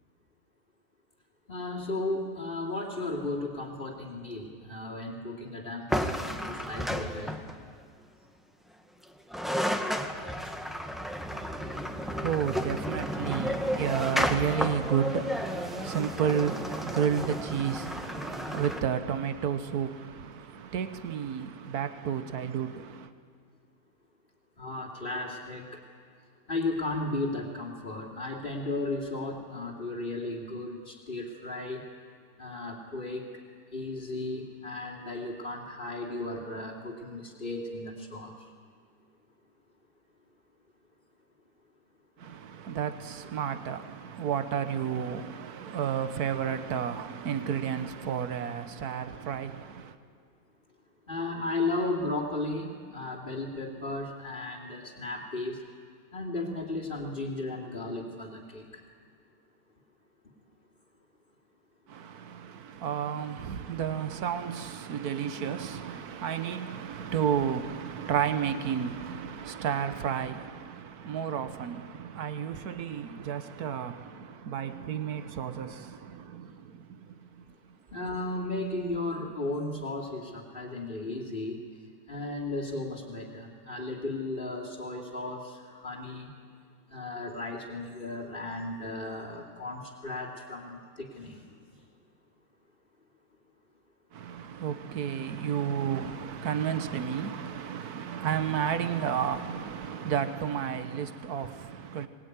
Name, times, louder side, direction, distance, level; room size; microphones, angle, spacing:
voice 1, 1.5-7.4 10.4-10.6 24.6-25.8 26.5-31.8 32.4-33.4 33.7-38.5 42.2-42.3 51.1-55.6 56.1-58.8 77.9-86.3 86.9-91.8, left 2 dB, 35° left, 2.8 m, -35 dB
sound 1, 5.9-7.7 9.0-9.1 9.3-18.8, equal, ahead, 1.3 m, -32 dB
voice 2, 11.3-23.1 42.2-50.0 61.9-77.8 94.1-102.1, right 8 dB, 85° right, 1.6 m, -32 dB
23.0 x 20.0 x 9.5 m
omnidirectional pair, 1.6 m